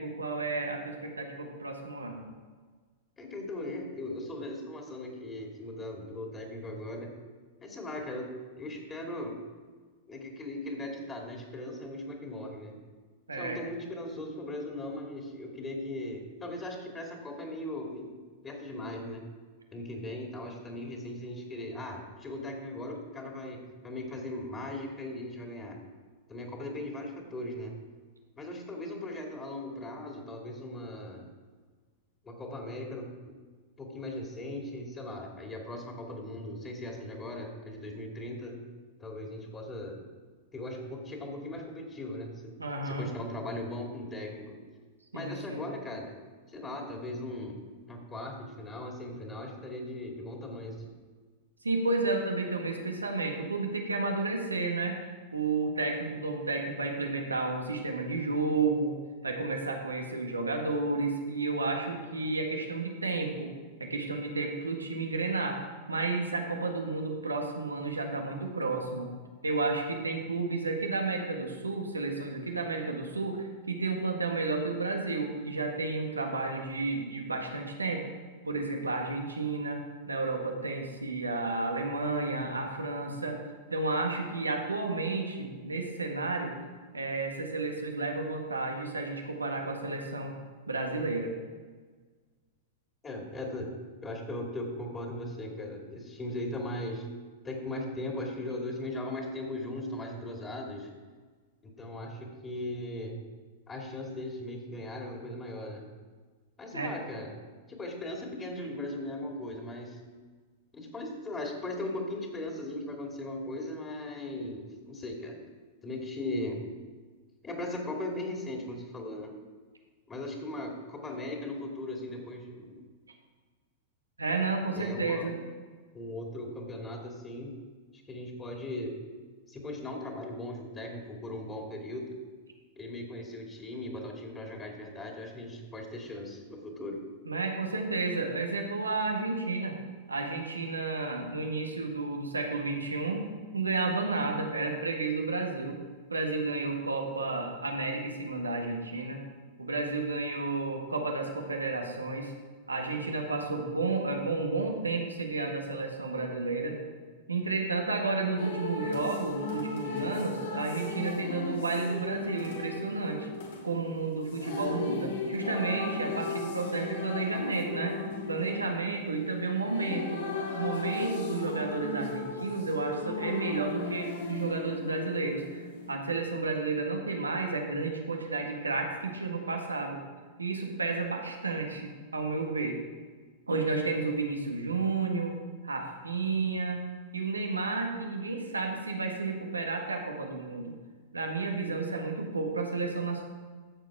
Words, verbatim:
a tua expectativa pro próximo ano? É que então, é, eu, eu sou dessa informação, né, que, que mudar, voltar e vir agora. É, sei lá, cara, eu, eu espero, né, que aquele, aquele velho ditado, né, esperança é a última que morre, né? Só não tô muito É, esperançoso pro Brasil não, mas eu queria que, talvez eu acho que pra essa Copa é meio, meio perto demais, né? Ano que vem e tal, acho que tá meio recente a gente querer, ah, chegou o técnico agora, o cara vai, vai meio que fazer mágica e a gente vai ganhar. Também a Copa depende de vários fatores, né? Mas eu acho que talvez um projeto a longo prazo, talvez uma, uma Copa América um pouquinho mais recente, sei lá, aí a próxima Copa do Mundo, sem ser essa de agora, a de dois mil e trinta, talvez a gente possa ter, eu acho, um pouco, chegar um pouquinho mais competitivo, né? Se, se continuar um aham, trabalho bom com o técnico. Mas sim, essa agora, sim. cara, sei lá, talvez um, uma quarta de final, uma semifinal, acho que estaria de, de bom tamanho, assim. Sim, pois é, eu também tenho o mesmo pensamento. O clube tem que amadurecer, né? O técnico, o novo técnico vai implementar um sistema de jogo, vai começar a conhecer os jogadores, e eu acho que é questão de tempo, é questão de tempo para o time engrenar. Mas a Copa do Mundo próximo ano já está muito próximo. Eu acho que tem clubes aqui da América do Sul, seleções aqui da América do Sul, que tem um plantel melhor que o Brasil, e já tem um trabalho de, de bastante tempo. Por exemplo, a Argentina. Na Europa tem-se a Alemanha, a França. Então, acho que atualmente, nesse cenário, eh, essas seleções levam vantagem se a gente comparar com a seleção brasileira. É, é, tá- eu acho que eu, que eu concordo com você, cara. Esses times aí tá mais, até que com mais tempo, acho que os jogadores também jogam mais tempo juntos, estão mais entrosados. Então acho que a chance deles de meio que ganharem é uma coisa maior, né? Mas sei lá, É, cara. Tipo, a esperança é pequena de o Brasil ganhar alguma coisa, mas a gente pode, sei lá, acho que pode ter um pouquinho de esperançazinha que vai acontecer alguma coisa, mas não sei, cara. Também que. É, pra essa Copa é bem recente, como você falou, né? Mas acho que uma Copa América no futuro, assim, depois de é, não, com é, uma, certeza. um outro campeonato, assim, acho que a gente pode, se continuar um trabalho bom de um técnico por um bom período, ele meio conhecer o time, botar o time pra jogar de verdade, eu acho que a gente pode ter chance no futuro. Né, com certeza. Exemplo, a Argentina. A Argentina, no início do, do século vinte e um, não ganhava nada, era freguês do Brasil. O Brasil ganhou Copa América em cima da Argentina. O Brasil ganhou Copa das Confederações. A Argentina passou bom, eh, bom, um bom tempo sem ganhar da seleção brasileira. Entretanto, agora nos últimos jogos, nos últimos anos, a Argentina tem dado um baile do Brasil, impressionante, como o mundo do futebol muda. Justamente a partir do processo de planejamento, né? Planejamento e também o momento. O momento dos jogadores argentinos, eu acho, é melhor do que os jogadores brasileiros. A seleção brasileira não tem mais a grande quantidade de craques que tinha no passado. E isso pesa bastante, ao meu ver. Hoje nós temos o Vinícius Júnior, Rafinha e o Neymar, que ninguém sabe se vai se recuperar até a Copa do Mundo. Na minha visão, isso é muito pouco para a seleção nacional.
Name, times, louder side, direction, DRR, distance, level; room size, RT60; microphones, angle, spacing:
voice 1, 0.0-2.2 13.3-13.6 42.6-43.1 45.1-45.7 51.6-63.5 63.8-65.6 65.9-69.1 69.4-78.0 78.4-79.8 80.0-83.4 83.7-86.5 86.9-90.3 90.7-91.3 106.7-106.9 124.2-125.3 137.2-139.8 140.1-143.2 143.5-145.8 146.1-149.2 149.6-152.3 152.7-156.8 157.3-163.3 163.6-168.0 168.3-170.2 170.5-180.0 180.4-182.8 183.5-185.4 185.6-186.9 187.1-190.7 191.1-193.2, right 3 dB, 90° right, 2 dB, 1.6 m, -32 dB
voice 2, 3.2-7.1 7.6-8.3 8.6-9.4 10.1-12.8 13.4-18.1 18.4-19.2 19.7-25.8 26.3-27.7 28.4-31.2 32.2-33.3 33.8-38.5 39.0-40.0 40.5-42.3 42.8-44.6 45.1-46.1 46.5-47.5 47.9-50.8 93.0-93.8 94.0-97.1 97.4-100.9 101.6-103.2 103.7-105.9 106.6-107.3 107.7-110.0 110.7-115.4 115.8-116.6 117.4-119.3 120.1-122.7 124.8-125.3 125.9-127.5 128.1-129.0 129.5-132.2 132.8-137.0, left 1 dB, 20° left, 0 dB, 2.5 m, -38 dB
sound 1, 158.4-175.9, left 3 dB, 70° left, 1.8 m, -36 dB
13.5 x 7.4 x 4.8 m, 1.5 s
figure-of-eight pair, 100°, 0 cm